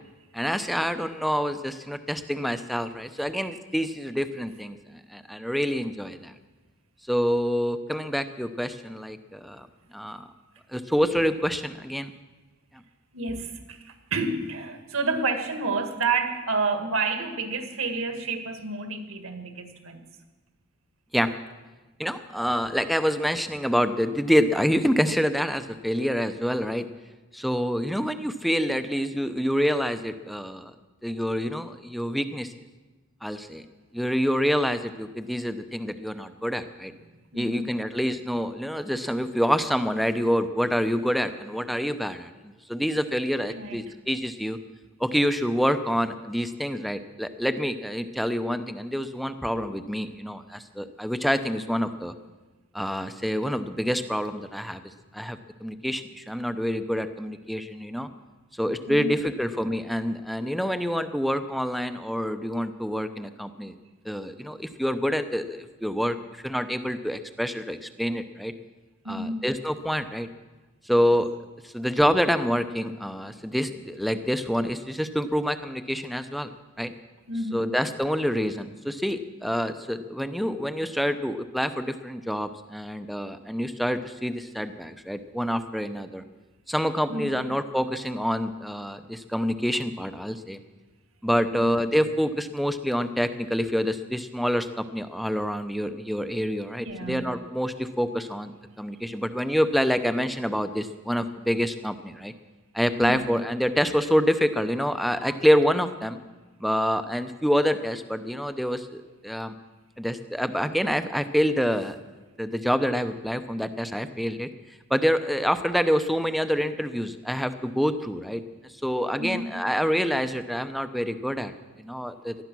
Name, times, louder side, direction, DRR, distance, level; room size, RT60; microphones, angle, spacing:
voice 1, 0.3-6.3 7.1-9.7 9.9-10.3 10.7-12.1 21.1-21.3 22.0-26.9 27.3-30.7 31.0-32.5 33.2-33.6 33.9-36.9 37.3-42.3 42.7-44.6 45.0-52.1 52.7-58.1 58.5-63.7 64.0-68.5 69.1-70.3 70.8-71.3 71.6-76.5 76.8-76.9 77.5-86.2 86.7-90.6 91.2-102.3 102.7-106.2 106.6-109.5 110.0-112.0 112.4-114.5 114.9-122.3, equal, ahead, 9 dB, 0.7 m, -27 dB
voice 2, 13.1-20.0 37.3-37.7 43.4-43.9 58.8-59.2 69.0-69.4 71.0-71.1 77.3-77.7 87.1-87.5 91.5-91.8 96.8-97.3 103.0-103.3 119.1-119.5, right 3 dB, 70° right, 6 dB, 1.8 m, -30 dB
19.0 x 12.5 x 6.1 m, 1.2 s
head